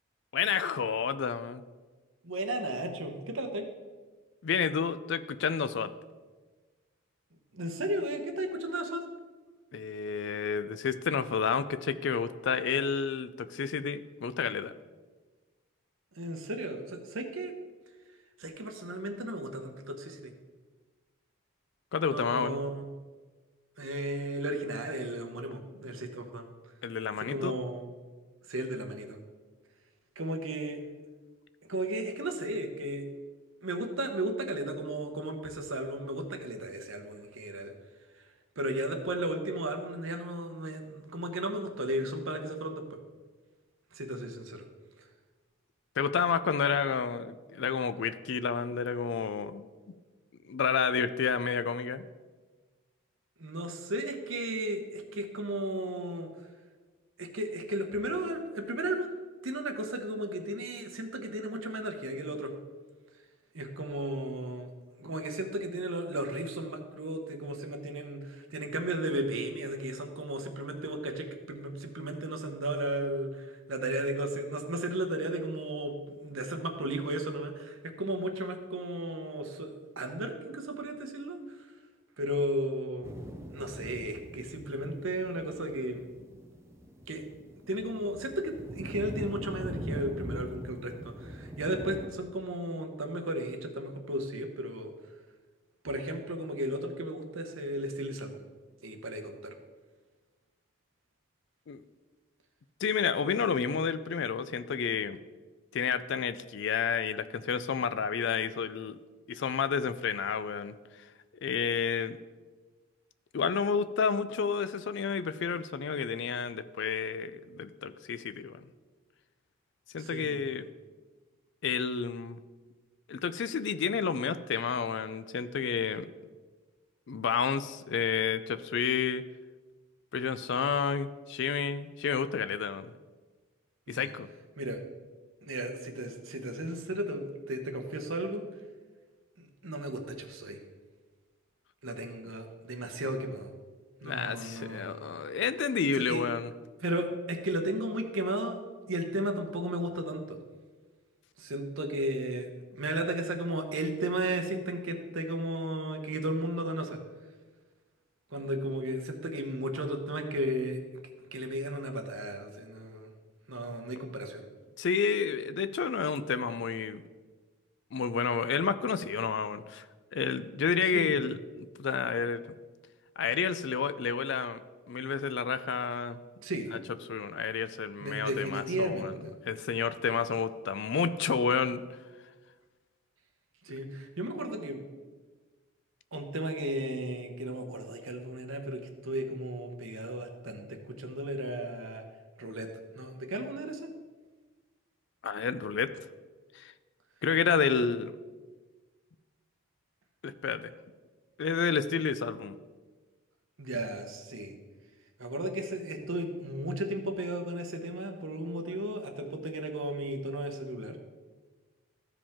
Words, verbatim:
Buena jota, man. Buena, Nacho. ¿Qué tal estás? Bien, ¿y tú? Estoy escuchando SWAT. ¿En serio, güey? ¿Qué estás escuchando de eso? Eh, de System of a Down, ¿cachai? Que me gusta el Toxicity. Me gusta caleta. ¿En serio? Sa- ¿Sabes qué? ¿Sabes que personalmente no me gusta tanto el Toxicity? ¿Cuál te gusta más, weón? No. Eh, el original, el homónimo del System of a Down. ¿El de la Así manito? como. Sí, el de la manito. Como que. Como que. Es que no sé, que. Me gusta, me gusta caleta como, como empieza ese álbum. Me gusta caleta ese álbum en general. Pero ya después, los últimos álbumes, ya no. Me- como que no me gustó la dirección para que se fueron después. Si te soy sincero. ¿Te gustaba más cuando era, era como quirky la banda? Era como rara, divertida, media cómica. No sé, es que es que es como es que es que los primeros el primer álbum tiene una cosa que como que tiene siento que tiene mucha más energía que el otro. Y es como como que siento que tiene los, los riffs son más crudos, te- como se mantienen tienen cambios de B P M, así que son como simplemente vos caché que pr- simplemente no se han dado la, la tarea de cosas, no, no hacer la tarea de como de hacer más prolijo y eso nomás. Es como mucho más como su- under, incluso podrías decirlo. Pero no sé, es que simplemente es una cosa que, que tiene como. Siento que en general tiene mucha más energía el primer álbum que el resto. Ya después son como tan mejor hechos, tan mejor producidos, pero por ejemplo, como que el otro que me gusta es el Still Sound. Y para de contar. Sí, mira, opino lo mismo del primero. Siento que tiene harta energía y las canciones son más rápidas y son, y son más desenfrenadas, weón. Eh, Igual no me gusta mucho ese sonido y prefiero el sonido que tenían después del Toxicity, weón. Siento Sí. que el, el Toxicity tiene los mejores temas, weón. Siento que Bounce, eh, Chop Suey, Prison Song, Shimmy, Shimmy me gusta caleta, weón. Y Psycho. Mira, mira, si te, si te soy sincero, te, te, te confieso algo. No me gusta Chop Suey. La tengo demasiado quemado. Ah, sí, No. es entendible, Sí, weón. pero es que lo tengo muy quemado y el tema tampoco me gusta tanto. Siento que me alata que sea como el tema de System que esté como que todo el mundo conoce. Cuando como que siento que hay muchos otros temas que, que, que le pegan una patada. O sea, no, no, no hay comparación. Sí, de hecho no es un tema muy, muy bueno. Es el más conocido, ¿no? Weón. El- yo diría que Sí, el, puta, el- a Ariel se le, vu- le vuela mil veces la raja a Chop sí, Suey, weón. A Ariel es el de- medio temazo, definitivamente. weón. El señor temazo me gusta mucho, weón. Sí, yo me acuerdo que un tema que, que no me acuerdo de qué álbum era, pero que estuve como pegado bastante escuchándolo era Roulette, ¿no? ¿De qué álbum era ese? A ver, Roulette. Creo que era del... Espérate. Es del Steelers Album. Ya, sí. Me acuerdo que ese- estuve mucho tiempo pegado con ese tema por algún motivo, hasta el punto que era como mi tono de celular.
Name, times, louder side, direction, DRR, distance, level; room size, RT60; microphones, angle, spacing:
voice 1, 0.3-1.6 4.4-5.9 9.7-14.7 21.9-22.6 26.8-27.6 46.0-49.7 50.5-52.0 101.7-101.8 102.8-105.2 105.7-109.0 109.3-110.8 111.4-112.2 113.3-118.6 119.9-120.7 121.6-122.4 123.1-126.1 127.1-129.2 130.1-132.9 133.9-134.3 144.0-146.5 164.8-167.0 167.9-169.8 170.1-172.4 173.2-174.6 174.9-176.2 176.7-176.8 177.1-179.1 179.4-181.8 195.2-195.9 196.5-196.7 197.2-198.1 200.2-200.7 201.4-202.5, left 6 dB, 55° left, 14 dB, 0.4 m, -30 dB
voice 2, 2.2-3.6 7.5-9.0 16.2-17.5 18.4-20.3 22.0-22.9 23.8-26.5 27.3-27.8 28.5-29.2 30.2-30.8 31.7-33.1 33.6-37.7 38.6-42.8 43.9-44.6 53.4-56.3 57.2-59.1 59.4-62.5 63.5-64.7 65.0-81.6 82.2-83.2 83.5-86.1 87.1-87.2 87.7-94.9 95.8-98.4 98.8-99.4 120.0-120.6 133.9-134.1 134.6-134.8 135.4-138.4 139.4-140.6 141.8-143.5 144.0-145.2 146.0-146.2 146.8-148.6 148.9-150.4 151.4-157.0 158.3-160.8 161.3-163.1 163.5-164.5 170.9-171.3 176.4-176.7 178.0-179.3 183.6-184.8 186.1-192.0 192.4-192.7 192.9-193.9 203.6-204.5 205.2-211.0, right 1 dB, 70° right, 5 dB, 1.0 m, -34 dB
sound 1, 83.0-92.1, equal, 10° right, 0.5 m, -42 dB
14.0 x 5.0 x 3.6 m, 1.3 s
head